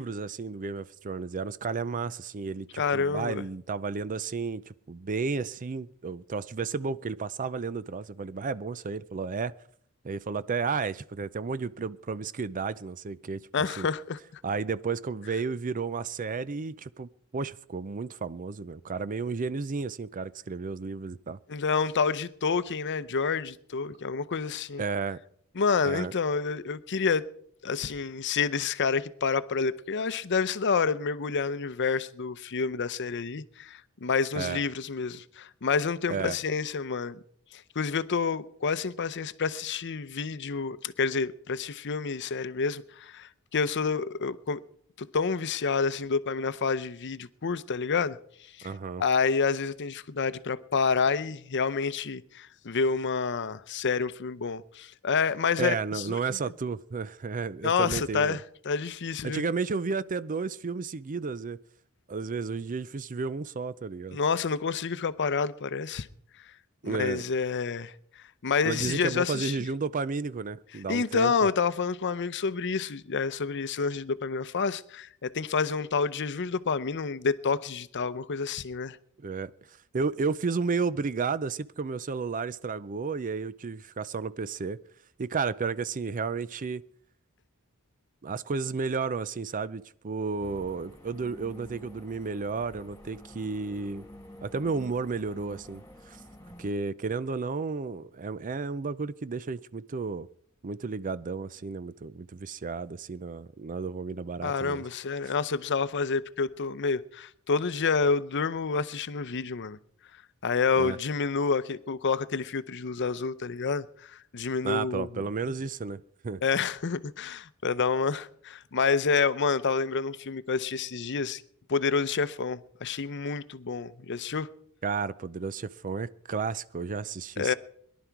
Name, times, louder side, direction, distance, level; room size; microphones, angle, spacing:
voice 1, 0.0-9.5 10.0-13.4 13.8-13.9 14.4-21.4 24.8-25.2 25.8-26.1 34.3-34.6 36.1-36.4 48.6-49.0 55.6-58.4 59.2-61.6 62.1-64.2 66.8-67.2 68.6-71.3 79.2-79.5 79.9-84.8 85.2-86.8 88.2-94.0 94.4-96.2 96.6-100.3 100.6-104.8 110.8-111.0 114.6-116.4 124.8-127.5, right 4 dB, 40° right, 0.5 m, -32 dB
voice 2, 2.8-3.4 13.5-14.2 21.5-24.8 25.6-27.2 27.6-37.2 37.5-44.6 45.0-48.2 48.6-48.7 49.0-56.2 57.6-59.4 64.1-66.1 66.8-67.9 68.4-69.6 70.9-79.0 104.4-109.8 110.4-115.2 116.4-121.4 121.7-124.5 127.4-127.5, left 5 dB, 55° left, 0.7 m, -28 dB
sound 1, 90.4-96.7, left 1 dB, 15° left, 3.2 m, -49 dB
22.0 x 11.5 x 4.6 m
head